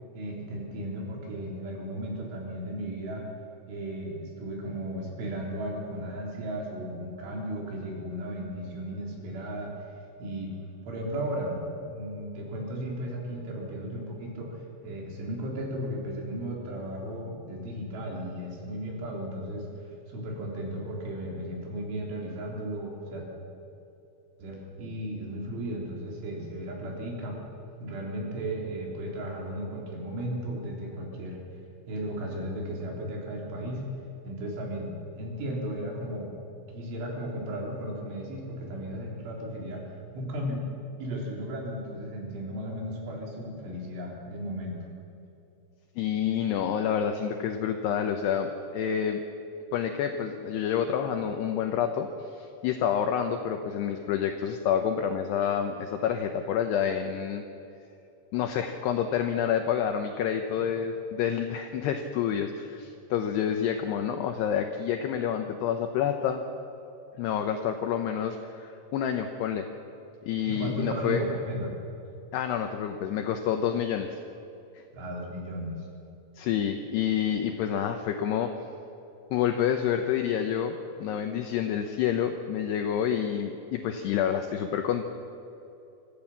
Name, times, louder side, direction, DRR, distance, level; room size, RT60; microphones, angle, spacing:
voice 1, 0.1-3.2 3.7-9.8 10.2-10.5 10.8-19.7 20.1-23.3 24.4-27.4 27.8-31.4 31.9-33.8 34.2-36.4 36.7-39.8 40.1-40.6 41.0-44.8 60.6-60.7 70.5-71.8 74.9-75.7, right 1 dB, 80° right, -1 dB, 6.1 m, -35 dB
voice 2, 46.0-49.2 49.7-57.4 58.3-66.4 67.2-69.7 70.2-71.2 72.3-74.2 76.4-78.5 79.3-85.0, left 8 dB, 75° left, 5 dB, 2.7 m, -28 dB
25.5 x 15.5 x 7.3 m, 2.8 s
omnidirectional pair, 5.5 m